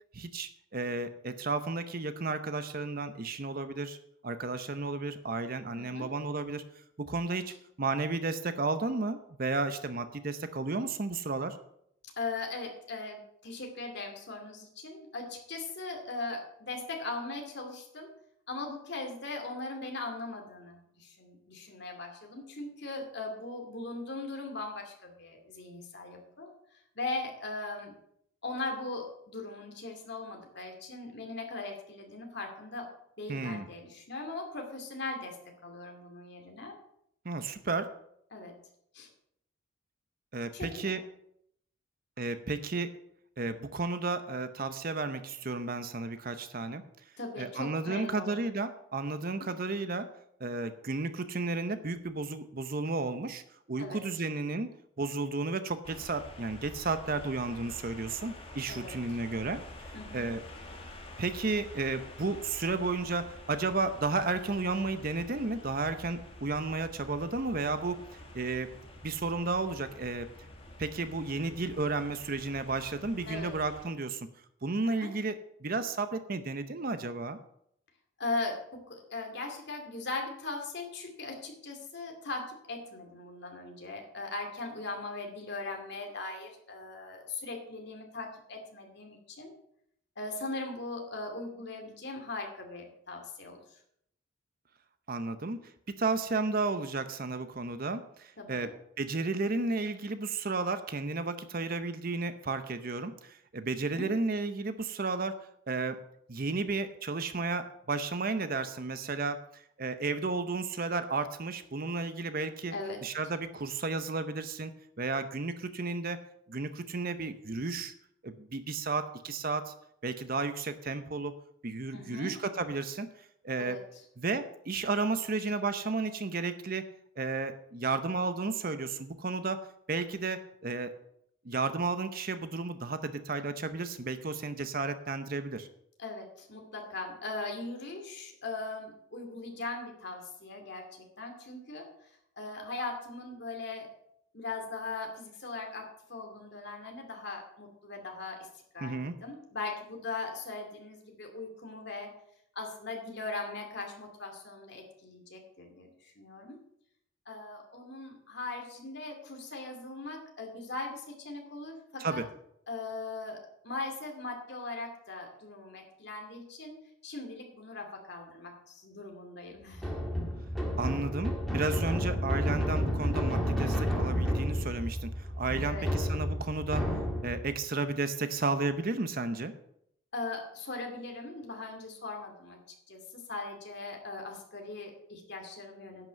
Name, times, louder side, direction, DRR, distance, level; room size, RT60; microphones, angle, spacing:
voice 1, 0.1-4.0 4.2-6.6 7.0-11.6 33.3-33.7 37.2-37.9 40.3-41.0 42.2-42.9 43.4-46.8 47.4-50.1 50.4-53.4 53.7-59.6 60.1-60.4 61.2-68.8 69.0-70.3 70.8-74.3 74.6-77.4 95.1-105.4 105.7-112.7 113.0-114.7 115.0-116.2 116.5-117.9 118.2-119.7 120.0-121.4 121.6-123.1 123.4-123.8 124.2-126.9 127.2-130.9 131.4-135.7 148.8-149.2 162.0-162.3 170.8-176.9 177.2-179.5, right 3 dB, 45° right, 11 dB, 0.7 m, -33 dB
voice 2, 5.7-6.1 12.2-18.1 18.5-27.9 28.4-32.9 33.2-35.4 35.6-36.8 38.3-38.5 38.9-39.1 40.5-41.0 47.2-48.4 49.4-49.5 53.8-54.0 58.7-58.9 59.9-60.3 73.3-73.5 74.8-75.1 78.2-89.5 90.2-93.6 98.4-98.7 103.9-104.1 112.7-113.0 121.9-122.3 123.6-123.8 136.0-142.1 142.4-143.9 144.3-148.5 148.7-152.1 152.5-156.6 157.3-162.2 162.7-169.9 175.6-175.9 180.1-182.6 182.9-186.1, left 3 dB, 50° left, 3 dB, 2.5 m, -39 dB
Moray coast, 55.8-73.9, left 1 dB, 25° left, 1.6 m, -48 dB
sound 1, 169.7-177.5, equal, ahead, 1.8 m, -31 dB
10.5 x 6.0 x 7.6 m, 0.72 s
head